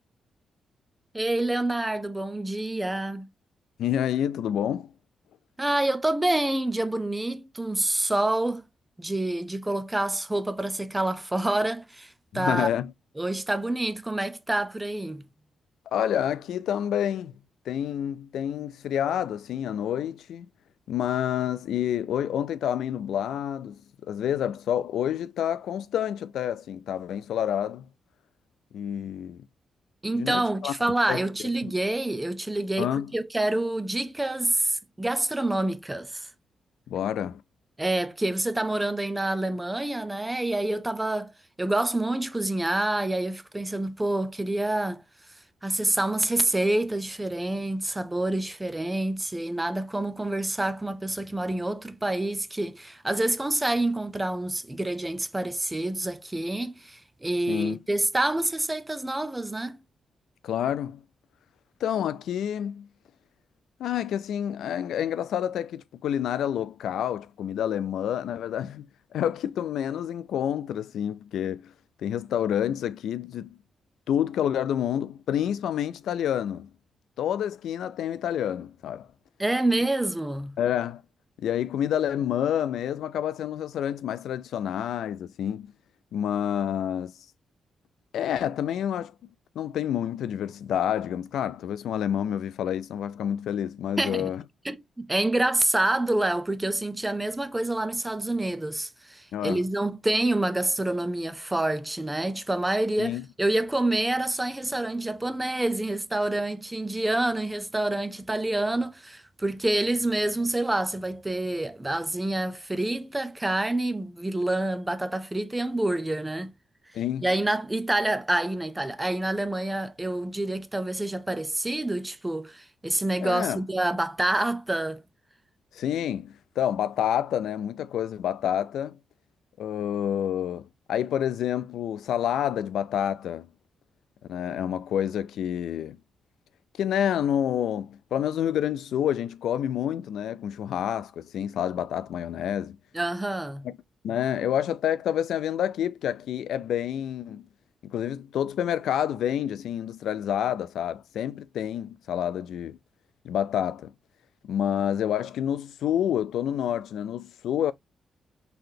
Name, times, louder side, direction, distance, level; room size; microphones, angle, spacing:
voice 1, 1.1-3.3 5.6-8.6 9.0-12.7 13.2-15.3 30.0-36.3 37.8-41.3 41.6-45.0 45.6-59.8 79.4-80.6 94.0-94.3 94.6-116.5 117.2-125.0 142.9-143.7, right 1 dB, 10° right, 0.5 m, -27 dB
voice 2, 3.8-4.9 12.3-12.9 15.9-17.3 17.7-20.5 20.9-27.9 28.7-29.4 30.2-30.8 31.1-31.2 32.8-33.1 36.9-37.4 57.5-57.8 60.4-61.0 61.8-62.9 63.8-68.9 69.1-71.7 72.0-73.6 74.1-76.7 77.2-79.1 80.6-81.0 81.4-85.7 86.1-87.2 88.1-89.1 89.6-94.4 99.3-99.6 103.0-103.2 116.9-117.3 123.2-123.6 125.7-129.0 129.6-133.5 134.3-136.0 136.8-142.8 143.6-143.8 144.0-147.5 147.8-152.8 153.2-153.9 154.4-157.7, left 10 dB, 90° left, 0.4 m, -28 dB
4.0 x 3.2 x 2.7 m
cardioid pair, 115°, 0 cm